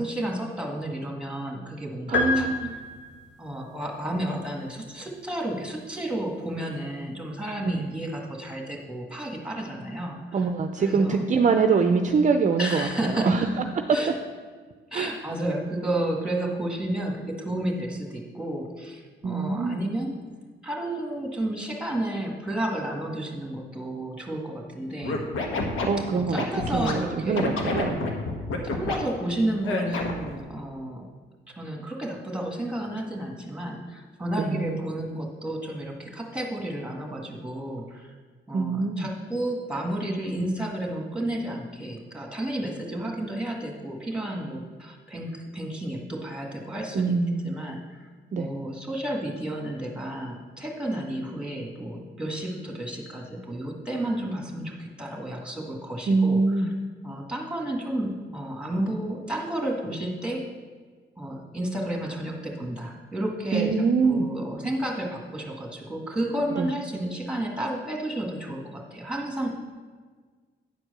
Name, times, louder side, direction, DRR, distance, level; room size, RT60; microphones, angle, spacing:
voice 1, 0.0-2.8 3.4-10.5 10.8-11.2 12.6-13.5 13.9-14.1 14.9-20.2 20.6-25.2 26.0-27.8 28.6-31.1 31.5-38.1 38.5-47.2 47.4-48.1 48.4-56.7 57.0-60.5 61.2-69.5, right 1 dB, 5° right, 1 dB, 1.8 m, -32 dB
sound 1, 2.1-3.4, left 3 dB, 60° left, 1.3 m, -28 dB
voice 2, 2.1-2.7 7.6-7.9 10.3-13.5 14.9-15.1 19.2-19.8 25.8-26.4 26.7-28.0 34.4-34.8 38.5-39.1 46.9-47.5 48.3-48.5 56.1-56.7 63.5-64.3 66.6-66.7, right 4 dB, 40° right, 6 dB, 0.6 m, -24 dB
Scratching (performance technique), 25.0-26.9 27.4-29.0 29.6-30.3, left 3 dB, 80° left, 1.4 m, -28 dB
9.7 x 4.6 x 6.7 m, 1.5 s
cardioid pair, 90°, 20 cm